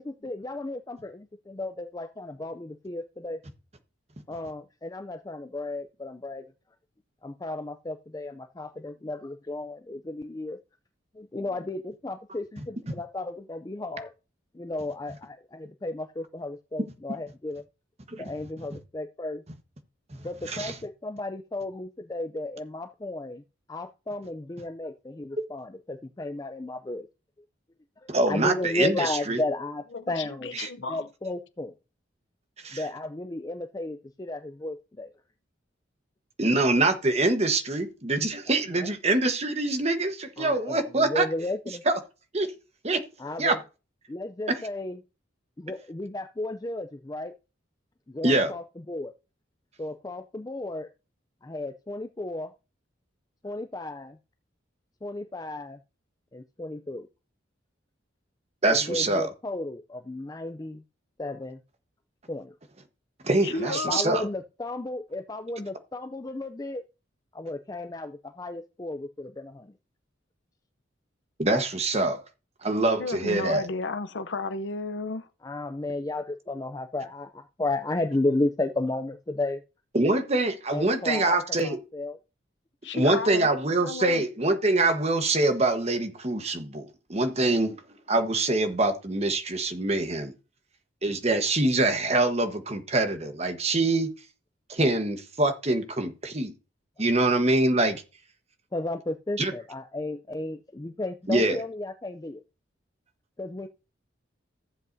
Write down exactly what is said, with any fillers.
Interesting. Y'all want to hear something interesting though? That's like kind of brought me to tears today. Um, and I'm not trying to brag, but I'm bragging. I'm proud of myself today, and my confidence level is growing. It really is. You know, I did this competition today, and I thought it was gonna be hard. You know, I, I, I had to pay my sister her respect. You know, I had to give her, the angel her respect first. But the fact that somebody told me today that in my poem, I summoned D M X and he responded because he came out in my voice. Oh, I not didn't the realize industry. that I sound that close to him, that I really imitated the shit out of his voice today. No, not the industry. Did you did you industry these niggas? Yo, what? what? Yo, I yo. Was, let's just say we have four judges, right? Going yeah. across the board. So across the board, I had twenty-four, twenty-five, twenty-five, and twenty-three. That's what's up. A total of ninety-seven points. Damn, that's if what's I up. Wouldn't have stumbled, if I wouldn't have stumbled a little bit, I would have came out with the highest score, which would have been one hundred. That's what's up. I love to hear no that. Idea. I'm so proud of you. Oh, man, y'all just don't know how proud I, I, I had to literally take a moment today. One thing, one thing I'll say, one thing I will say, one thing I will say about Lady Crucible, one thing I will say about the Mistress of Mayhem is that she's a hell of a competitor. Like, she can fucking compete. You know what I mean? Like, because I'm persistent. I ain't, ain't, you can't, don't yeah. tell me I can't do it. Because when,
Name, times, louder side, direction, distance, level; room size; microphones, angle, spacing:
voice 1, 0.0-3.4 4.3-6.4 7.2-10.6 11.1-14.1 14.5-17.6 18.2-19.4 20.2-23.4 23.7-27.1 28.0-30.5 30.9-31.7 32.7-35.1 38.7-38.9 40.4-41.8 43.2-43.6 44.1-45.0 45.6-47.3 48.1-49.1 49.8-50.9 51.4-52.5 53.4-54.2 55.0-55.8 56.3-57.1 58.8-60.8 61.2-61.6 62.3-62.5 63.9-66.8 67.3-69.7 75.4-79.6 80.7-82.2 97.0-97.1 98.7-102.4 103.4-103.7, left 2 dB, 20° left, 0.4 m, -34 dB
voice 2, 28.1-29.4 30.5-30.7 32.6-32.8 36.4-41.2 41.9-42.0 42.3-42.5 42.8-43.0 43.4-43.5 44.5-44.6 48.2-48.5 58.6-59.3 63.2-64.2 71.4-72.2 72.6-73.6 79.9-81.8 82.9-87.8 88.1-90.3 91.0-94.1 94.7-96.5 97.0-98.0 99.4-99.5 101.3-101.6, right 2 dB, 35° right, 1.2 m, -24 dB
voice 3, 29.9-31.1 63.4-64.0 73.0-75.3 82.8-83.5 83.8-84.2, left 3 dB, 70° left, 0.7 m, -33 dB
14.5 x 7.8 x 2.7 m
head